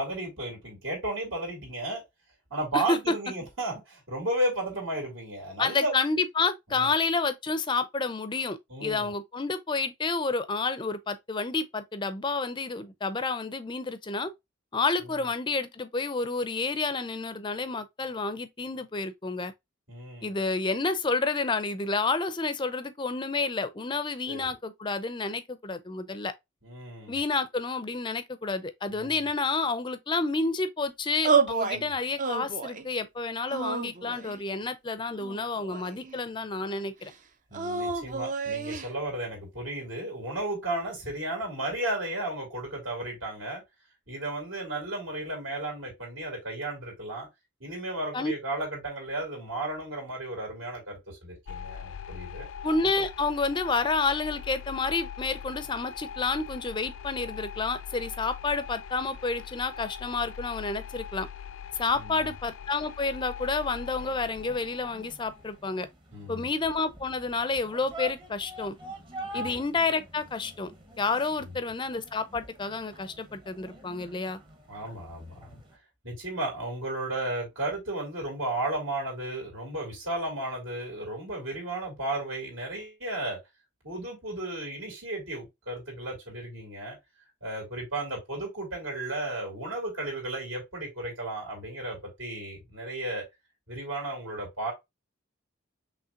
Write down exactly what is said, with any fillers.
பதறி போயிருப்பீங்க. கேட்டோனே பதறிட்டீங்க. ஆனா பார்த்திருந்தீங்கன்னா ரொம்பவே பதட்டமாயிருப்பீங்க. அத நல்ல கண்டிப்பா ம். காலையில வச்சும் சாப்பிட முடியும். இத ம். அவங்க கொண்டு போயிட்டு ஒரு ஆள் ஒரு பத்து வண்டி பத்து டப்பா வந்து இது டபரா வந்து மீந்துருச்சுன்னா, ஆளுக்கு ஒரு ம். வண்டி எடுத்துட்டு போய் ஒரு ஒரு ஏரியால நின்னு இருந்தாலே மக்கள் வாங்கி தீர்ந்து போயிருக்குங்க. ம். இது என்ன சொல்றது நான் இதுல ஆலோசனை சொல்றதுக்கு ஒண்ணுமே இல்ல. உணவு சரி. வீணாக்க கூடாதுன்னு நெனைக்க கூடாது முதல்ல. ம். வீணாக்கணும் அப்படின்னு நெனைக்க கூடாது. அது வந்து ம். என்னன்னா, அவங்களுக்கெல்லாம் மிஞ்சி போச்சு, Oh அவங்க கிட்ட boy. நெறைய Oh காசு boy. இருக்கு, எப்ப வேணாலும் Oh வாங்கிக்கலான்ற boy. ஒரு எண்ணத்துல தான் அந்த Oh உணவ அவங்க boy. மதிக்கலன்னு தான் நான் நெனைக்கிறேன். ம். Oh நிச்சயமா. நீங்க boy. சொல்ல வர்றது எனக்கு புரியுது. உணவுக்கான சரியான மரியாதைய அவங்க கொடுக்க தவறிட்டாங்க. இத வந்து நல்ல முறையில மேலாண்மை பண்ணி அத கையாண்டுருக்கலாம். இனிமே கண் வரக்கூடிய காலகட்டங்கள்லயாவது இது மாறணுங்கிற மாரி ஒரு அருமையான கருத்த சொல்லியிருக்கீங்க. எனக்கு புரியுது. ஒண்ணு அவங்க வந்து வர ஆளுங்களுக்கு ஏத்த மாரி மேற்கொண்டு சமைச்சுக்கலான்னு கொஞ்சம் வெயிட் பண்ணியிருந்திருக்கலாம். சரி சாப்பாடு பத்தாம போயிடுச்சுன்னா கஷ்டமா இருக்குன்னு அவங்க நெனச்சிருக்கலாம். சாப்பாடு ம். பத்தாம போயிருந்தா கூட வந்தவங்க வேற எங்கேயோ வெளியில வாங்கி சாப்ட்டுருப்பாங்க. இப்போ ம். மீதமா போனதுனால எவ்ளோ பேருக்கு கஷ்டம். இது இன்டைரக்ட்டா கஷ்டம். யாரோ ஒருத்தர் வந்து அந்த சாப்பாட்டுக்காக அங்க கஷ்டப்பட்டு இருந்திருப்பாங்க இல்லையா? ஆமா, ஆமா. நிச்சயமா. உங்களோட கருத்து வந்து ரொம்ப ஆழமானது, ரொம்ப விசாலமானது, ரொம்ப விரிவான பார்வை. நெறைய புது புது இனிஷியேட்டிவ் கருத்துக்கள சொல்லியிருக்கீங்க. அ குறிப்பா அந்த பொதுக்கூட்டங்கள்ல உணவு கழிவுகள எப்படி குறைக்கலாம்? அப்படிங்கிறத பத்தி நெறைய விரிவான உங்களோட பா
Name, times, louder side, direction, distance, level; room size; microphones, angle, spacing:
voice 1, 0.0-2.0 2.5-5.9 6.7-6.9 8.7-9.1 15.0-15.2 19.9-20.4 24.3-24.4 26.6-27.2 28.9-29.3 31.7-31.9 37.5-43.6 44.1-47.3 47.6-52.5 61.9-62.3 66.1-66.5 69.3-69.5 71.4-71.5 74.7-75.6 76.0-83.4 83.8-87.0 87.4-93.2 93.7-94.7, right 1 dB, 75° right, 2.9 m, -34 dB
voice 2, 2.7-3.1 5.6-14.3 14.7-19.5 20.2-26.3 27.1-37.1 48.1-48.3 52.6-61.3 61.8-65.9 66.3-68.8 69.3-70.7 71.0-74.4, left 3 dB, 25° left, 0.5 m, -29 dB
sound 1, 31.2-31.8 32.2-32.9 33.5-34.4 35.2-36.2 37.5-38.9, right 5 dB, 40° right, 0.6 m, -29 dB
creepy alarm, 51.5-65.6, left 7 dB, 75° left, 0.4 m, -42 dB
sound 2, 63.9-75.8, equal, 25° right, 0.9 m, -46 dB
5.7 x 3.1 x 2.4 m
head